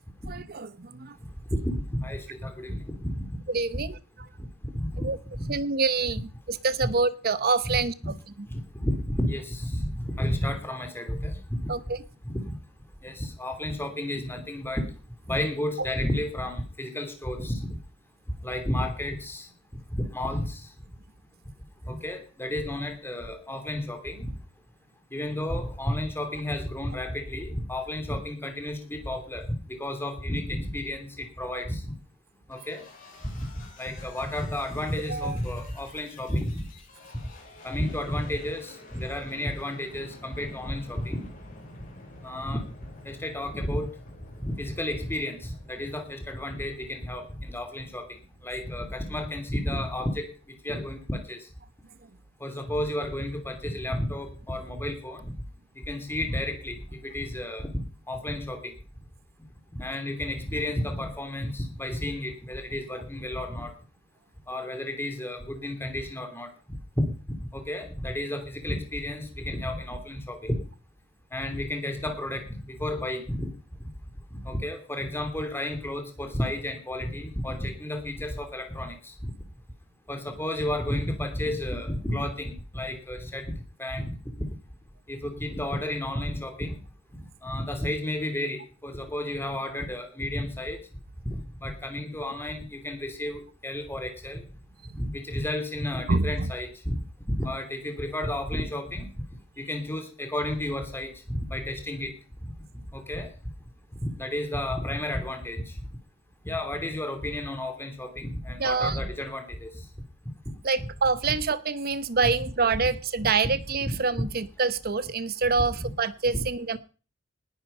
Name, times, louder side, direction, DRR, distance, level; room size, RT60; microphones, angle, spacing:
voice 1, 0.3-1.2 3.5-4.0 5.0-5.2 5.5-6.2 6.5-7.9 11.7-12.0 35.1-35.4 94.8-95.0 96.1-96.5 108.6-109.0 110.6-116.8, right 4 dB, 50° right, 15 dB, 1.0 m, -26 dB
voice 2, 1.5-3.3 3.7-3.9 4.4-4.5 4.7-5.1 5.3-5.5 6.8-6.9 8.0-8.1 8.5-11.7 12.2-12.6 13.0-14.9 15.3-17.8 18.4-19.5 19.9-20.7 21.8-24.3 25.1-31.9 32.5-32.8 33.2-33.5 33.8-36.7 37.6-41.3 42.2-42.6 43.0-43.9 44.4-51.5 52.4-55.3 55.7-58.7 59.7-63.7 64.5-66.5 67.0-70.6 71.3-73.5 74.3-79.3 80.1-84.5 85.1-86.8 87.1-90.8 91.2-94.4 94.9-97.0 97.3-99.2 99.6-102.1 102.4-102.5 102.9-103.3 103.9-105.9 106.4-109.8 110.2-110.5 112.2-112.3 113.2-113.3 113.9-114.2 115.8-115.9 116.3-116.4, left 1 dB, 10° left, 6 dB, 3.0 m, -32 dB
sound 1, 32.5-49.1, left 2 dB, 45° left, 7.7 m, -49 dB
19.5 x 9.7 x 5.6 m, 0.39 s
head